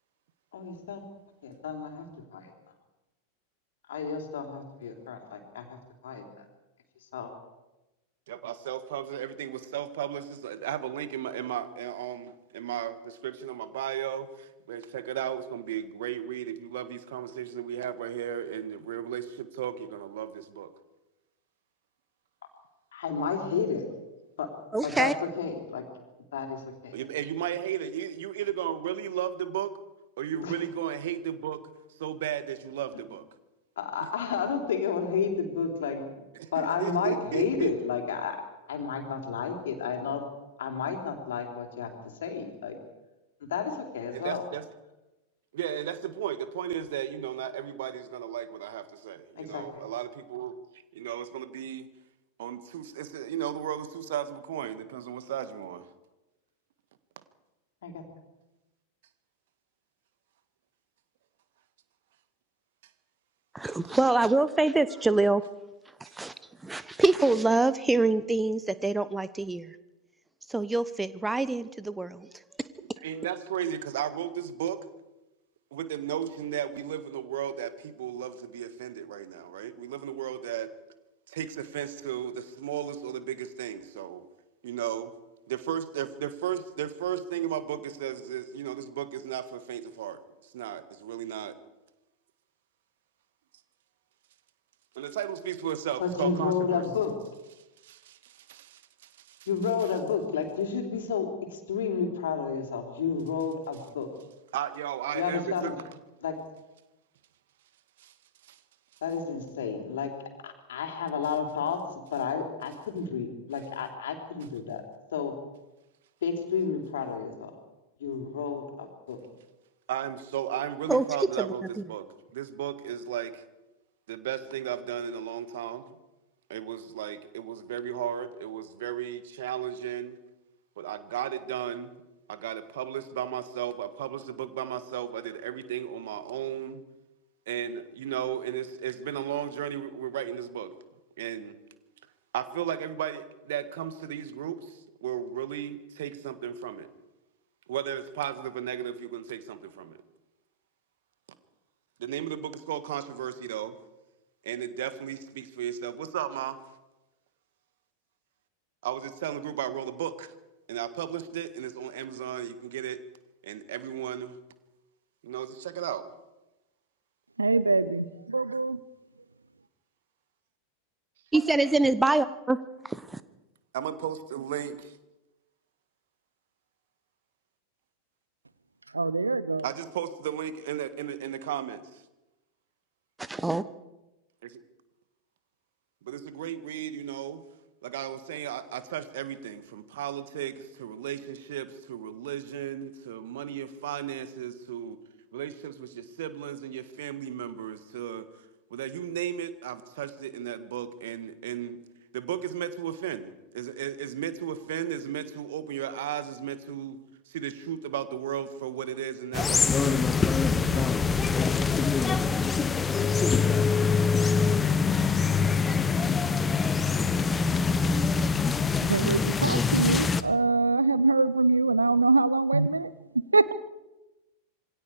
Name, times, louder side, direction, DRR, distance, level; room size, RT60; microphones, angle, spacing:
voice 1, 0.5-1.0 1.4-2.1 2.3-2.5 3.9-5.8 6.0-6.2 7.1-7.3 22.9-23.9 24.4-24.5 24.8-25.8 26.3-26.9 30.4-30.5 33.8-36.2 36.5-38.4 38.7-40.2 40.6-41.9 42.2-42.8 43.5-44.4 49.4-49.8 57.8-58.0 96.0-97.1 99.5-104.1 105.1-105.7 106.2-106.4 109.0-110.1 110.4-111.9 112.1-114.8 115.1-115.3 116.2-117.5 118.0-119.2, left 6 dB, 60° left, 4 dB, 3.9 m, -31 dB
voice 2, 8.3-20.7 26.9-29.7 30.2-31.6 32.0-33.3 34.0-34.1 36.3-37.7 44.1-44.6 45.5-50.6 50.9-51.9 52.4-55.9 66.1-66.2 72.8-74.8 75.7-80.7 81.3-84.2 84.6-85.1 85.5-91.5 94.9-96.8 97.8-98.8 99.2-99.5 99.8-99.9 104.5-105.7 108.0-108.1 108.4-108.6 119.9-122.1 122.3-123.4 124.1-125.9 126.5-130.2 130.8-132.0 132.3-136.8 137.5-140.7 141.2-141.6 142.3-146.9 147.7-150.0 152.0-153.8 154.4-156.6 158.8-160.3 160.7-163.0 163.4-164.4 165.2-166.1 173.7-175.0 179.6-182.0 184.4-184.6 186.0-187.4 187.8-195.0 195.3-198.3 198.7-201.8 202.1-207.0 207.3-210.4 210.6-210.9, right 10 dB, 55° right, 12 dB, 1.7 m, -34 dB
voice 3, 24.7-25.1 63.5-65.4 66.2-66.3 66.6-69.7 70.5-72.3 120.9-121.0 121.4-121.5 171.3-172.6 172.8-173.2 183.2-183.6, right 2 dB, 10° right, 15 dB, 1.0 m, -25 dB
voice 4, 167.4-168.0 168.3-168.8 178.9-179.6 218.8-222.9 223.3-223.5, right 3 dB, 80° right, 18 dB, 0.9 m, -23 dB
sound 1, 209.3-220.2, left 5 dB, 15° left, 1.1 m, -24 dB
27.0 x 24.0 x 4.9 m, 1.0 s
figure-of-eight pair, 90°, 0 cm